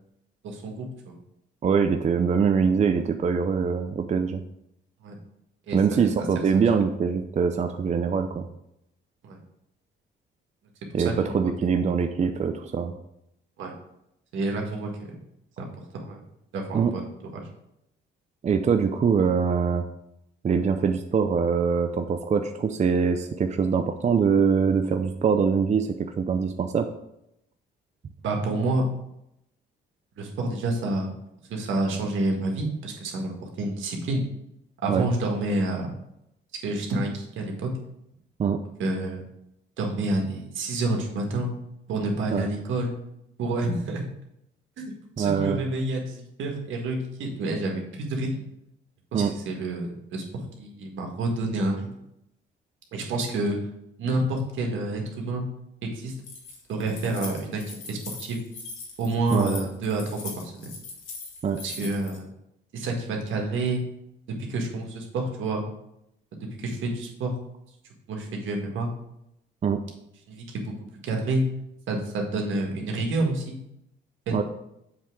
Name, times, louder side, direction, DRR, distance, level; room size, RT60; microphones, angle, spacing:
voice 1, 0.4-1.2 5.0-5.2 5.7-6.1 9.2-9.4 11.0-11.4 13.6-13.7 14.3-15.2 15.6-15.7 15.9-16.2 16.5-17.5 28.2-28.8 30.2-31.1 31.5-34.2 34.8-35.9 36.5-37.7 38.8-39.2 39.8-41.5 41.9-42.9 43.4-44.0 44.8-44.9 45.2-48.5 49.1-51.9 52.9-53.6 54.0-55.5 55.8-56.1 56.7-58.4 59.0-60.7 61.6-62.3 62.7-63.8 64.5-65.6 66.4-67.3 68.1-68.9 70.3-70.7 71.0-71.4 71.9-73.6 74.3-74.4, right 2 dB, 75° right, 1 dB, 1.8 m, -29 dB
voice 2, 1.6-4.4 5.7-8.5 10.9-12.9 16.7-16.9 18.4-19.8 20.4-25.9 26.2-26.9 34.9-35.0 38.4-38.6 42.3-42.5 45.2-45.6 49.1-49.3 59.3-59.7 61.4-61.6 69.6-69.8 74.3-74.4, right 6 dB, 35° right, 6 dB, 0.5 m, -23 dB
Keys jangling, 56.1-62.2, left 4 dB, 80° left, 2.0 m, -41 dB
7.4 x 3.5 x 6.2 m, 0.80 s
cardioid pair, 90°, 20 cm